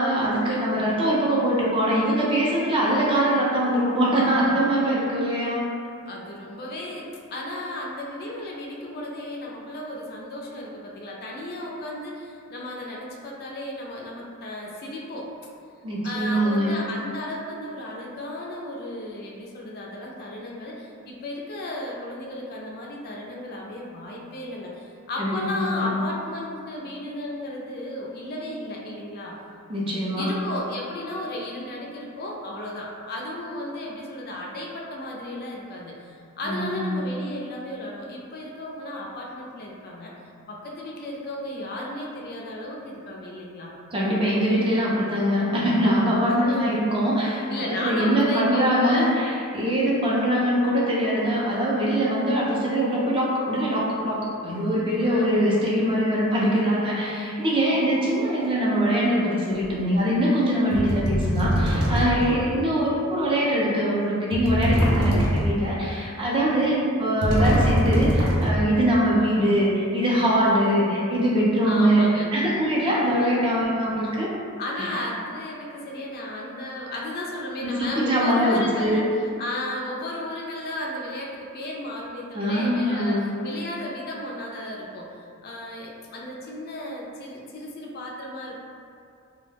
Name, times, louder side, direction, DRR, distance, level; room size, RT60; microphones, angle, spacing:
voice 1, 0.0-5.6 15.8-16.8 25.2-25.9 29.7-30.3 36.5-36.9 43.9-47.5 47.8-72.0 72.3-74.3 74.8-74.9 77.6-79.0 82.3-83.3, equal, 25° right, -5 dB, 0.4 m, -23 dB
voice 2, 4.5-5.1 6.0-15.3 16.0-29.4 30.1-40.1 40.5-43.7 46.3-46.8 47.5-49.1 55.0-55.3 62.0-62.6 66.4-66.5 71.6-72.3 73.2-73.4 74.6-85.1 85.4-88.6, left 1 dB, 45° left, -2 dB, 0.3 m, -34 dB
sound 1, 59.7-59.9 60.7-62.4 64.3-65.7 67.2-68.8, equal, 80° right, 0.5 m, -23 dB
2.2 x 2.1 x 3.2 m, 2.4 s
head